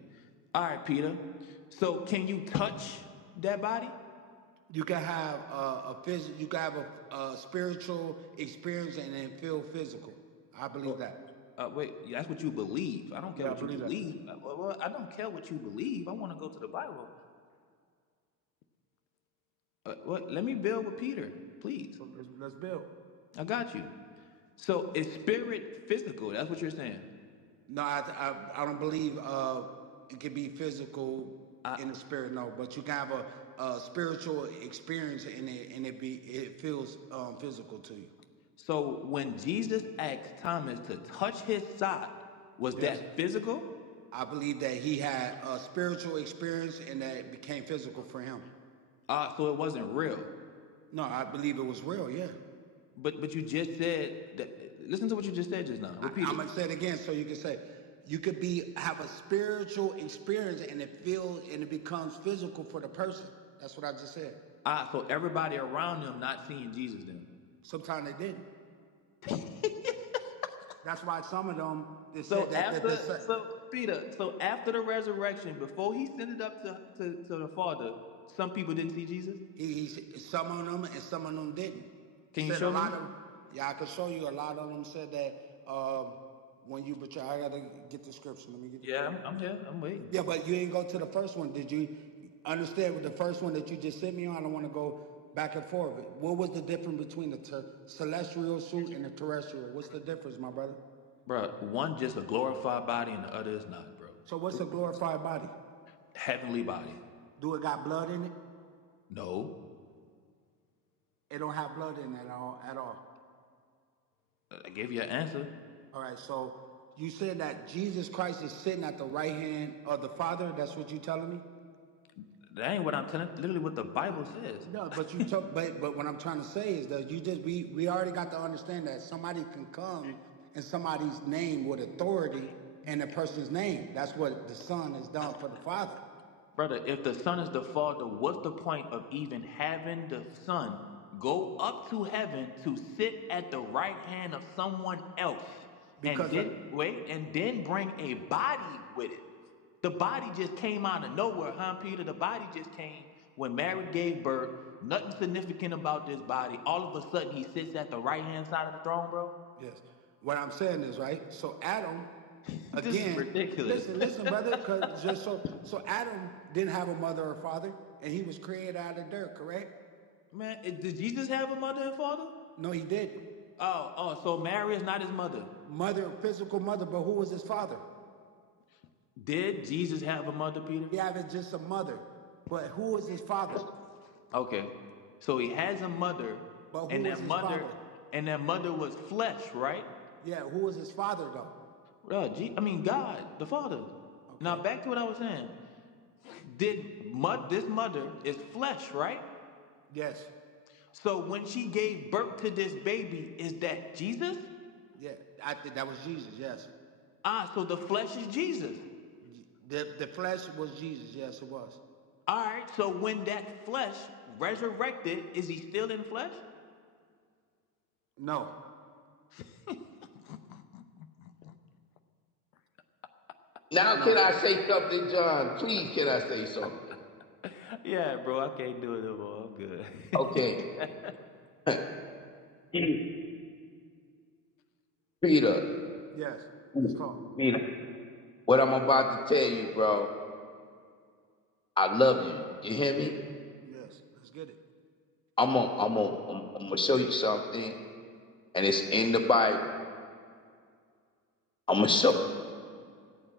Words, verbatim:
All right, Peter. So can you touch that body? You can have a, a physical, you can have a, a spiritual experience and then feel physical. I believe oh, that. Uh, wait, that's what you believe. I don't care yeah, what I you believe. I, well, I don't care what you believe. I want to go to the Bible. Uh, what? Let me build with Peter, please. So let's, let's build. I got you. So is spirit physical? That's what you're saying? No, I I, I don't believe uh, it can be physical I, in the spirit. No, but you can have a, a spiritual experience and it and it be it feels um, physical to you. So when Jesus asked Thomas to touch his side, was yes. that physical? I believe that he had a spiritual experience and that it became physical for him. Uh, so it wasn't real? No, I believe it was real, yeah. But but you just said, that, listen to what you just said just now. Repeat I, I'm going to say it again so you can say, you could be have a spiritual experience and it feels and it becomes physical for the person. That's what I just said. Ah, so everybody around them not seeing Jesus then? Sometimes they didn't. That's why some of them they so said that, after that, that, so Peter, so after the resurrection, before he sent it up to, to, to the Father, some people didn't see Jesus? He, he some of them and some of them didn't. Can you show me? Of, yeah, I can show you. A lot of them said that uh, when you betray. I gotta get the scripture. Let me get. The yeah, I'm, I'm here. I'm waiting. Yeah, but you ain't go to the first one. Did you understand with the first one that you just sent me on? I don't want to go back and forth. What was the difference between the ter- celestial suit and the terrestrial? What's the difference, my brother? Bro, one just a glorified body and the other is not, bro. So what's a glorified body? Heavenly body. Do it got blood in it? No. It don't have blood in it at all. At all. I gave you an answer. All right, so you said that Jesus Christ is sitting at the right hand of the Father. That's what you telling me? That ain't what I'm telling. Literally, what the Bible says. No, but you. Talk, but but what I'm trying to say is that you just we we already got to understand that somebody can come in somebody's name with authority and the person's name. That's what the Son has done for the Father. Brother, if the Son is the Father, what's the point of even having the Son go up to heaven to sit at the right hand of someone else? Because and then, of, wait, and then bring a body with it. The body just came out of nowhere, huh, Peter? The body just came when Mary gave birth. Nothing significant about this body. All of a sudden, he sits at the right-hand side of the throne, bro? Yes. What I'm saying is, right, so Adam, again... This is ridiculous. Listen, listen, brother, because just so, so Adam didn't have a mother or father, and he was created out of dirt, correct? Man, did Jesus have a mother and father? No, he didn't. Oh, oh, so Mary is not his mother. Mother, physical mother, but who was his father? Did Jesus have a mother, Peter? He had just a mother, but who was his father? Okay, so he has a mother, but who and was that his mother, father? And that mother was flesh, right? Yeah, who was his father though? Well, G- I mean God, the Father. Okay. Now back to what I was saying. Did mo- this mother is flesh, right? Yes. So when she gave birth to this baby, is that Jesus? Yeah, I think that was Jesus, yes. Ah, so the flesh is Jesus. The, the flesh was Jesus, yes, it was. All right, so when that flesh resurrected, is he still in flesh? No. Now no. Can I say something, John? Please, can I say something? Yeah, bro, I can't do it no more. I'm good. Okay. Peter. Yes. Peter. What I'm about to tell you, bro, I love you. You hear me? Yes. Let's get it. I'm gonna, I'm gonna, I'm, I'm gonna show you something, and it's in the Bible. I'm gonna show you.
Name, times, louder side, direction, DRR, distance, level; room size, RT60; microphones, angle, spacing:
voice 1, 0.5-3.0 3.4-3.9 10.8-11.0 11.6-17.0 19.8-21.3 21.6-21.9 23.3-23.9 24.6-25.6 25.9-27.0 31.6-31.8 38.6-42.1 42.6-43.6 49.1-50.3 53.0-56.4 64.6-67.2 69.2-70.5 72.3-73.4 73.7-77.9 78.3-79.4 82.3-82.9 88.8-90.1 101.3-104.1 104.5-104.6 106.1-107.0 109.1-109.5 114.5-115.5 122.2-122.3 122.5-125.3 130.0-130.1 132.8-133.0 136.6-140.8 141.1-145.6 146.0-149.2 149.8-153.1 153.4-154.5 154.8-159.3 162.4-163.8 164.2-164.3 170.3-172.3 173.6-175.5 179.2-180.9 183.5-183.6 184.3-184.7 185.2-186.4 186.9-187.6 188.1-189.8 192.0-193.9 194.4-195.5 196.2-199.2 200.9-204.4 207.2-208.9 212.3-216.4 219.3-219.8 220.1-221.1 227.4-230.2 230.8-231.1, left 9 dB, 55° left, 10 dB, 0.8 m, -34 dB
voice 2, 4.7-10.1 10.5-11.1 13.4-13.9 22.0-22.8 27.7-29.7 30.1-31.3 31.8-38.1 42.7-42.9 44.1-48.4 50.9-52.4 56.0-63.3 63.6-64.4 67.6-68.4 70.9-71.9 72.1-73.2 79.6-81.8 82.4-83.1 83.5-85.3 85.7-86.1 86.6-89.2 90.1-92.0 92.4-94.9 95.3-100.8 104.3-105.5 107.4-108.3 111.3-113.0 115.9-116.5 117.0-121.4 124.1-124.2 124.6-130.2 130.5-132.5 132.9-136.0 146.0-146.4 159.6-159.8 160.2-162.0 162.7-163.2 163.6-165.4 165.7-167.7 168.0-169.7 172.6-173.2 175.7-177.8 180.9-182.0 182.5-183.6 186.7-187.7 190.2-191.5 194.3-194.6 199.9-200.3 204.9-206.7 209.2-211.8 218.2-218.5 223.9-224.2 236.1-236.5 237.0-237.2 243.6-244.6, right 11 dB, 35° right, 10 dB, 0.7 m, -35 dB
voice 3, 223.7-226.7 230.1-230.5 231.7-231.8 232.7-233.0 235.2-235.6 236.7-236.9 237.4-237.7 238.5-240.1 241.8-243.1 245.4-247.8 248.5-249.7 251.7-252.1, left 2 dB, 10° left, 6 dB, 1.2 m, -26 dB
14.0 x 8.8 x 8.7 m, 2.1 s
figure-of-eight pair, 70°, 50 cm